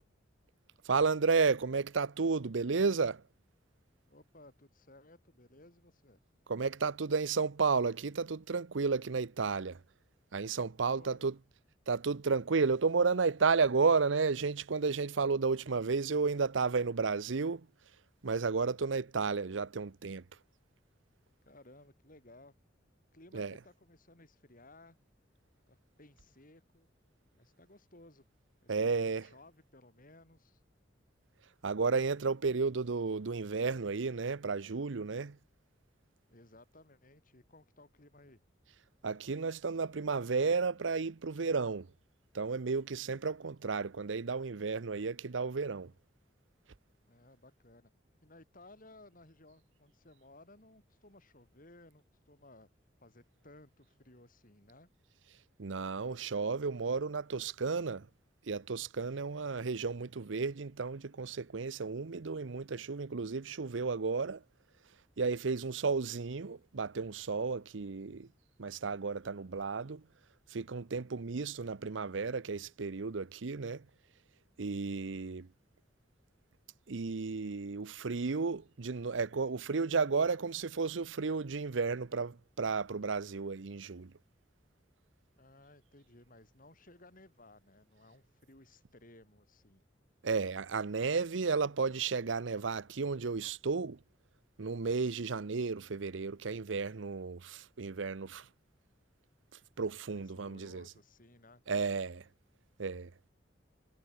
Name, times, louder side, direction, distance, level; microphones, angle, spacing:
voice 1, 0.8-3.2 6.5-9.8 10.3-11.4 11.9-17.7 18.2-20.2 23.3-23.5 28.7-29.3 31.6-35.4 39.0-41.9 42.3-45.9 55.6-58.1 58.5-64.4 65.2-68.3 68.6-70.0 70.5-73.9 74.6-75.5 76.9-84.1 90.2-94.0 94.6-98.5 99.8-100.8 101.7-102.3 102.8-103.1, right 4 dB, 85° right, 0.7 m, -32 dB
voice 2, 4.1-6.2 10.8-11.3 21.5-22.5 23.1-25.0 25.7-26.9 27.3-28.3 28.6-30.6 36.3-38.4 47.1-47.9 48.2-52.7 53.0-54.9 74.7-75.2 85.4-89.8 100.1-101.6, left 2 dB, 45° left, 6.9 m, -59 dB
head